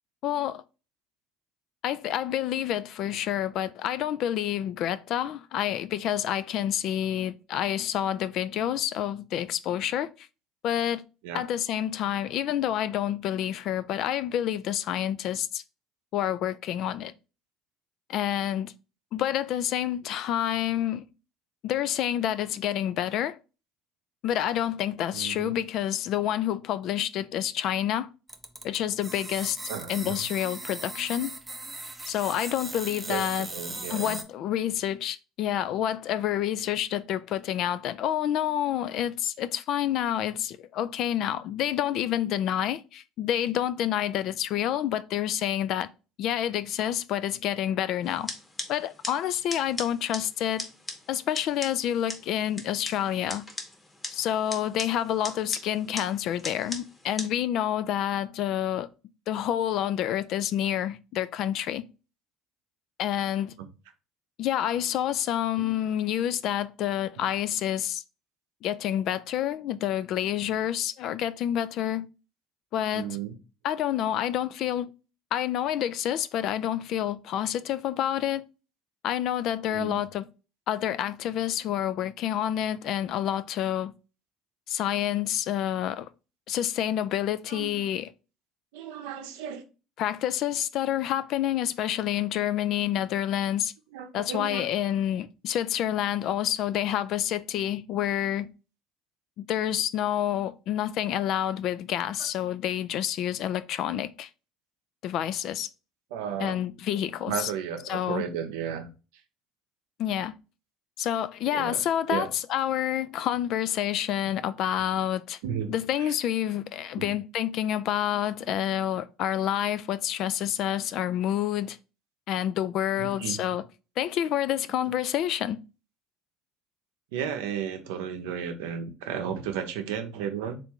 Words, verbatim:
Well, I th- I believe it for sure, but I don't believe Greta. I because I can see I saw the videos of the exposure, but Yeah. at the same time, even though I don't believe her, but I believe the scientists who are working on it. And but at the same time, they're saying that it's getting better, but I don't think that's true Mm. because the one who published it is China, which is the biggest industrial production. So I don't believe that Definitely. Yeah. what research, yeah, whatever research that they're putting out that oh no, it's it's fine now, it's okay now. They don't even deny. They don't deny that it's real, but they're saying that yeah, it exists, but it's getting better now. But honestly, I don't trust it, especially as you look in Australia. So they have a lot of skin cancer there. And we know that uh, the hole on the earth is near their country. And yeah, I saw some news that the ice is getting better, the glaciers are getting better. But Mm. I don't know. I don't feel, I know it exists, but I don't feel positive about it. I know that there are a Mm. lot of other activists who are working on it and a lot of science, uh, sustainability practices that are happening, especially in Germany, Netherlands. That's why in Switzerland also they have a city where there's no nothing allowed with gas, so they just use electronic devices Uh, and vehicles. Battery uh, So operated. Yeah. yeah. So, yeah, Yeah. so Yeah. that's our conversation about the Mm. things we've been thinking about, uh, our life, what stresses us, our mood, and the world. Mhm. So, thank you for this conversation. Yeah, I totally enjoy it, and I hope to catch you again later on.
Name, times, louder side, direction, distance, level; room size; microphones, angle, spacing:
voice 1, 0.2-0.6 1.8-10.3 10.6-11.0 11.3-15.6 16.1-17.1 18.1-18.7 19.1-21.0 21.6-23.4 24.2-28.1 28.6-29.6 29.9-31.3 32.1-33.5 33.9-45.9 46.2-48.3 48.7-50.7 51.1-53.4 54.1-58.9 59.3-61.9 63.0-63.5 64.4-68.0 68.6-72.1 72.7-73.1 73.6-74.9 75.3-78.4 79.0-80.3 80.7-83.9 84.7-86.1 86.5-88.1 90.0-93.7 94.1-98.5 99.4-104.3 105.0-105.7 106.4-107.5 107.9-108.2 110.0-110.3 111.0-115.4 115.7-121.8 122.3-123.6 124.0-125.6, left 11 dB, 60° left, 0.3 m, -28 dB
voice 2, 25.1-25.6 29.7-30.2 33.1-34.2 65.6-65.7 67.2-67.3 72.9-73.4 79.7-80.0 87.5-87.9 88.7-89.6 93.9-94.6 106.1-106.6 107.3-108.9 111.5-111.8 112.1-112.3 115.4-116.1 117.0-117.1 123.0-123.4 127.1-130.6, right 8 dB, 80° right, 0.6 m, -34 dB
sound 1, 28.3-34.2, right 2 dB, 15° right, 0.6 m, -38 dB
sound 2, 48.0-57.3, left 2 dB, 15° left, 0.9 m, -40 dB
3.4 x 2.5 x 4.3 m
supercardioid pair, 85°, 0 cm